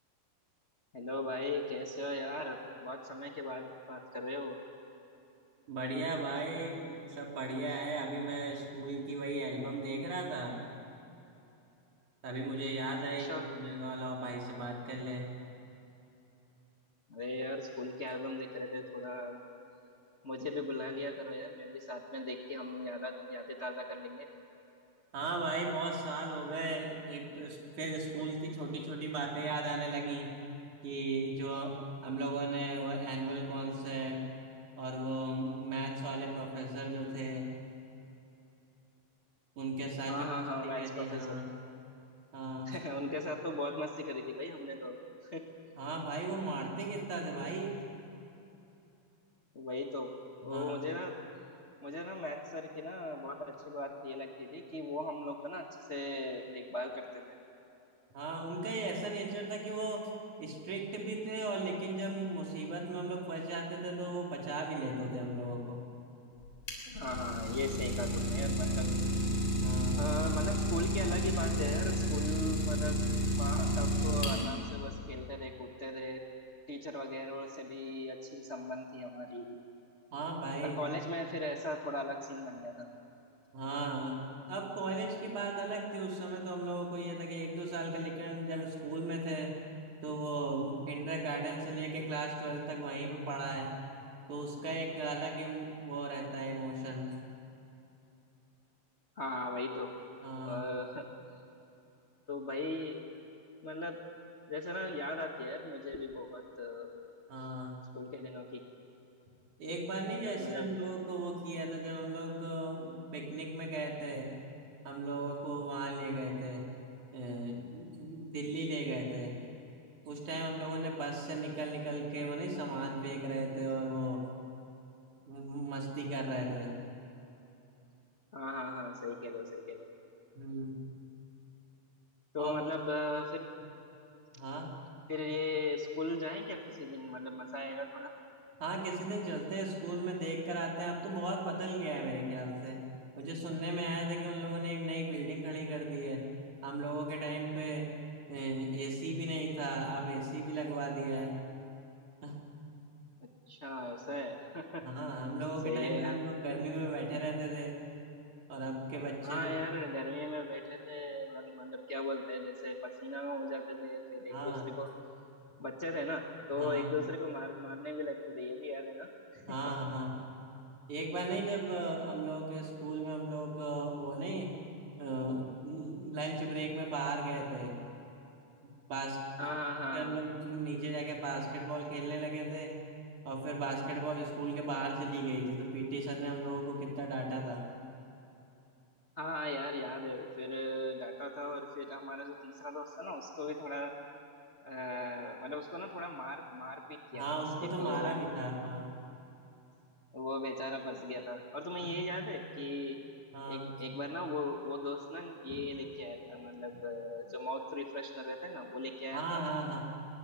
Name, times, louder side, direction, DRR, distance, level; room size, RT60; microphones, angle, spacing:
voice 1, 0.9-4.6 13.2-13.5 17.1-19.4 20.2-24.3 40.1-41.4 42.6-45.0 45.2-45.5 49.5-50.2 50.4-51.2 51.8-57.3 66.9-68.9 70.0-73.0 73.3-76.2 76.7-79.6 80.6-82.9 99.2-99.9 100.4-101.0 102.3-103.0 103.6-104.0 104.5-106.9 107.4-107.5 107.9-108.6 110.4-110.7 128.3-129.9 132.3-133.5 135.1-138.1 153.2-154.9 155.6-156.2 159.2-164.9 165.6-169.1 169.3-169.7 179.4-180.2 189.2-194.0 194.6-198.2 200.1-203.0 203.5-209.4, left 1 dB, 70° left, 1 dB, 0.6 m, -38 dB
voice 2, 5.7-10.6 12.2-15.3 25.1-30.3 30.8-31.7 32.0-34.2 34.8-37.5 39.6-40.3 40.6-41.5 42.3-42.7 45.8-47.8 50.5-50.9 58.1-60.1 60.4-65.8 69.6-70.0 80.1-80.8 83.5-84.2 84.5-89.5 90.0-93.7 94.3-97.1 100.2-100.6 107.3-107.8 109.6-114.3 114.8-116.6 117.1-119.3 120.1-124.2 125.3-126.8 130.4-130.8 132.4-132.5 134.3-134.7 138.6-142.8 143.2-146.2 146.6-147.9 148.3-151.3 152.2-152.4 154.8-157.7 158.5-159.6 164.3-164.7 166.5-166.9 169.5-170.1 170.9-174.5 175.0-177.7 178.6-179.5 179.9-182.8 183.2-187.6 197.1-198.9 201.8-202.0 203.3-203.7 209.1-209.8, right 2 dB, 60° right, -1 dB, 4.5 m, -37 dB
Idling, 66.4-74.7, equal, 40° left, 4.5 m, -31 dB
22.5 x 20.0 x 9.7 m, 2.8 s
omnidirectional pair, 4.0 m